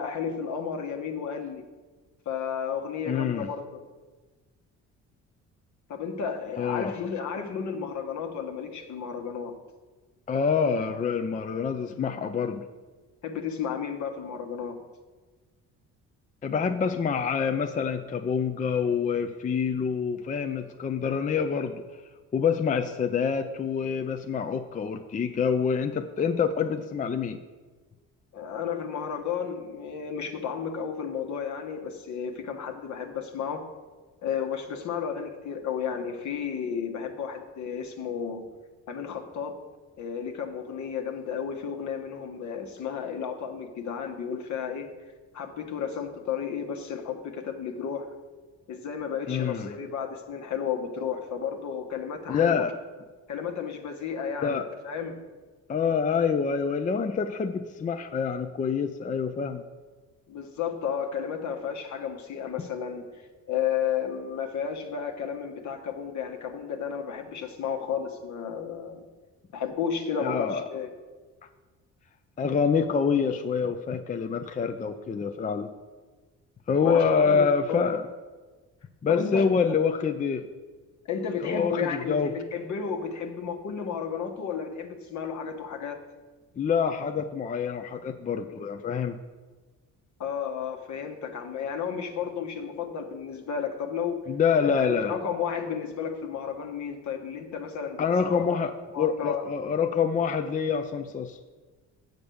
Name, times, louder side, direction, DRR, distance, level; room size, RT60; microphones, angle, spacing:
voice 1, 0.0-1.6 2.2-3.8 5.9-9.6 13.2-14.8 28.3-33.6 34.2-38.4 38.9-39.5 40.0-44.9 45.3-48.1 48.7-52.6 53.3-55.2 60.3-63.1 63.5-69.0 69.5-70.9 76.8-77.8 79.1-79.8 81.1-86.0 90.2-94.3 94.8-98.6 98.9-99.4, left 7 dB, 65° left, 3 dB, 1.3 m, -32 dB
voice 2, 3.1-3.5 6.6-6.9 10.3-12.7 16.4-21.8 22.3-27.4 49.3-49.8 52.3-52.7 54.4-54.6 55.7-59.6 70.2-70.6 72.4-75.7 76.7-78.0 79.0-80.5 81.4-82.3 86.6-89.2 94.3-95.2 98.0-101.4, left 6 dB, 25° left, 7 dB, 0.4 m, -26 dB
7.8 x 5.2 x 6.9 m, 1.3 s
cardioid pair, 100°, 31 cm